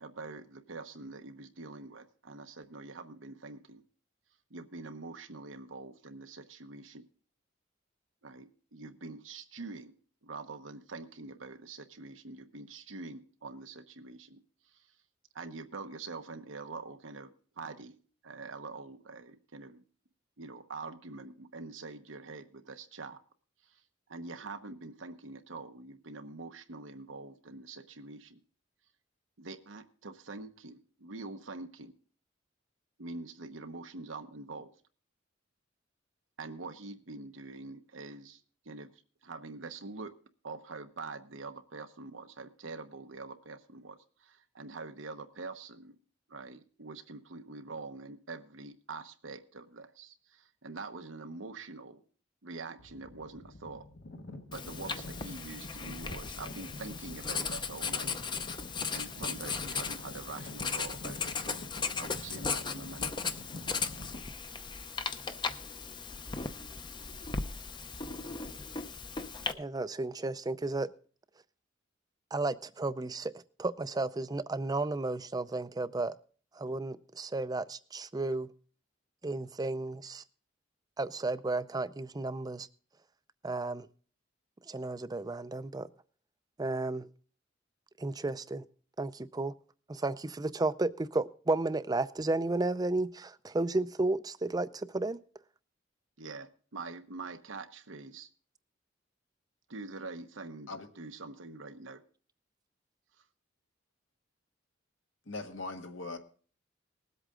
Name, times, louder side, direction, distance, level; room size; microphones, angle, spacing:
voice 1, 0.0-3.8 4.5-7.0 8.2-9.9 10.2-14.4 15.3-17.9 18.2-19.8 20.4-23.2 23.7-23.8 24.1-28.4 29.4-31.9 33.0-34.7 36.4-38.9 39.2-40.1 40.4-46.0 46.3-52.0 52.4-53.9 54.5-58.1 58.9-61.6 61.9-63.1 96.2-98.3 99.7-100.7 101.0-102.0, right 3 dB, 90° right, 1.0 m, -45 dB
sound 1, 52.8-64.2, left 2 dB, 60° left, 1.2 m, -48 dB
Writing, 54.5-69.5, left 5 dB, 25° left, 0.6 m, -37 dB
voice 2, 69.5-70.9 72.3-73.3 73.6-76.1 76.6-78.5 79.2-80.2 81.0-82.7 83.4-83.9 84.7-85.9 86.6-87.1 88.0-88.7 89.0-89.5 89.9-95.2, right 2 dB, 20° right, 0.5 m, -33 dB
voice 3, 105.2-106.2, left 3 dB, 85° left, 1.6 m, -40 dB
19.5 x 8.1 x 3.7 m
head